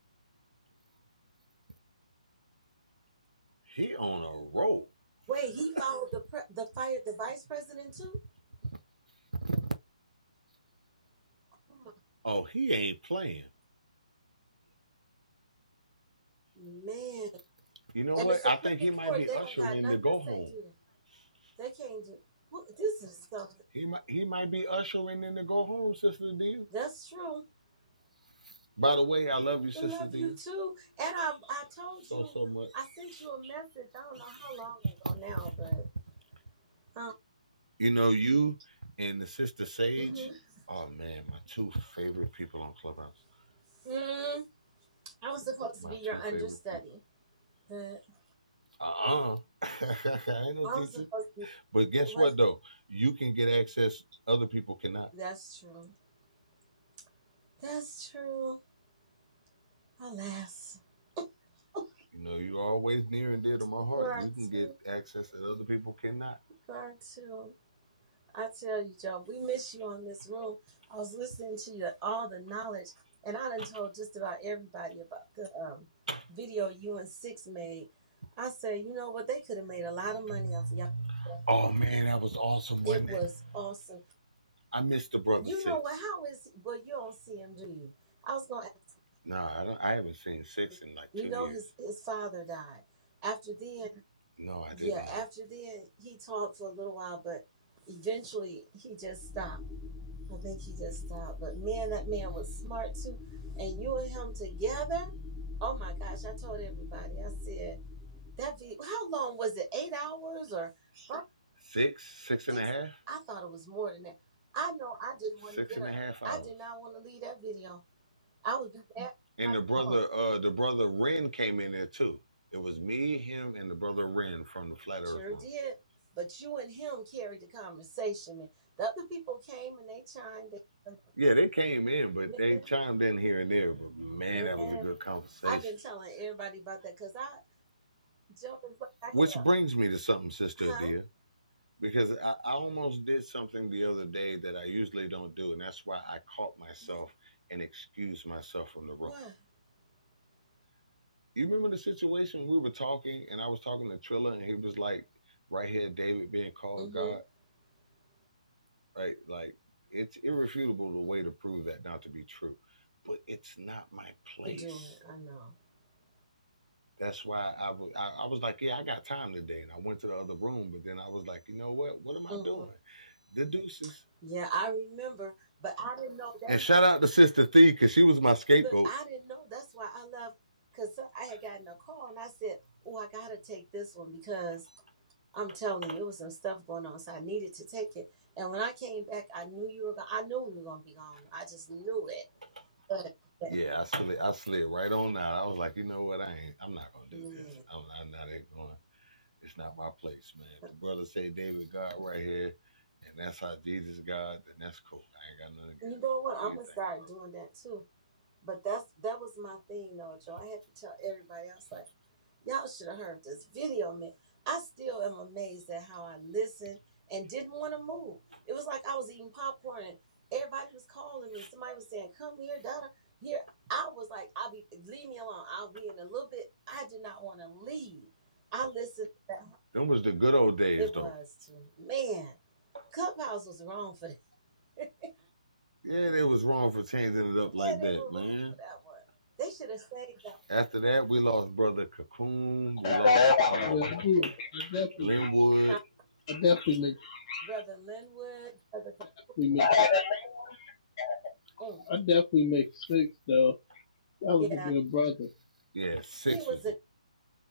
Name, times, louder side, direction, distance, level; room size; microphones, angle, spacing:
voice 1, 3.8-4.9 12.2-13.5 17.9-20.5 23.7-26.7 28.8-30.3 32.1-32.7 34.3-34.5 35.0-35.2 35.6-35.8 37.8-38.6 39.0-40.2 40.7-43.1 45.8-46.6 48.8-51.1 51.4-52.6 52.9-54.0 54.3-55.1 62.2-66.4 76.1-76.2 80.3-83.2 84.7-85.8 89.2-91.5 94.4-95.0 111.7-112.9 115.6-116.5 119.4-122.2 122.5-125.4 131.2-135.6 139.1-141.0 141.8-147.1 147.5-149.1 151.4-155.0 155.5-157.2 159.0-159.5 159.9-162.6 163.0-164.9 167.0-174.0 176.5-178.9 193.5-198.8 199.4-202.5 203.0-205.8 221.3-221.5 229.7-231.1 232.7-232.8 235.8-238.6 240.5-243.8 244.2-244.3 244.6-244.7 245.0-245.8 255.7-256.4, right 1 dB, 80° right, 0.6 m, -30 dB
voice 2, 5.3-8.2 11.7-11.9 16.5-17.3 18.1-18.5 18.8-20.7 21.6-22.2 22.5-23.5 26.7-27.4 29.7-32.4 32.7-35.9 36.9-37.1 38.0-38.1 40.0-40.4 43.8-44.5 45.0-47.0 47.7-48.0 50.6-51.5 52.1-52.3 55.1-55.9 57.6-58.6 60.0-60.8 61.2-61.3 61.7-61.9 63.9-64.3 64.5-64.7 66.7-67.5 68.3-70.6 70.9-72.9 73.2-75.9 76.3-77.9 78.4-80.9 81.2-81.4 82.8-84.0 85.4-87.9 88.3-88.7 91.1-92.8 93.2-94.0 94.7-97.4 97.9-99.6 100.3-103.2 103.6-105.1 105.6-107.8 108.4-111.2 112.5-112.6 113.1-114.1 114.5-117.8 118.4-119.1 119.4-120.0 125.0-125.8 126.1-128.5 128.8-130.6 130.8-131.0 132.3-132.6 134.3-134.8 135.4-137.4 138.4-139.4 140.6-140.9 146.8-147.0 149.0-149.4 156.8-157.2 164.4-165.5 172.3-172.7 173.8-173.9 174.2-175.3 175.6-176.7 178.6-180.3 180.7-182.6 182.8-184.6 185.3-188.0 188.4-192.2 192.9-193.1 193.4-193.5 197.1-197.6 200.6-200.7 205.8-207.8 208.4-211.8 212.4-214.1 214.5-216.8 217.1-218.2 218.5-220.0 220.3-222.9 223.2-223.4 223.7-228.1 228.5-229.6 230.8-232.3 232.9-234.1 234.8-235.1 237.6-239.0 239.4-240.4 245.7-245.8 247.4-248.9 249.5-249.6 251.6-251.8 254.4-254.7 256.2-256.8, right 5 dB, 25° right, 1.3 m, -38 dB
sound 1, 99.1-108.7, left 3 dB, 10° left, 0.9 m, -41 dB
voice 3, 242.8-245.3 246.3-247.5 249.4-250.4 251.0-251.2 251.9-253.6 254.2-255.3, left 5 dB, 35° left, 0.9 m, -26 dB
4.0 x 2.1 x 3.9 m
figure-of-eight pair, 140°, 4 cm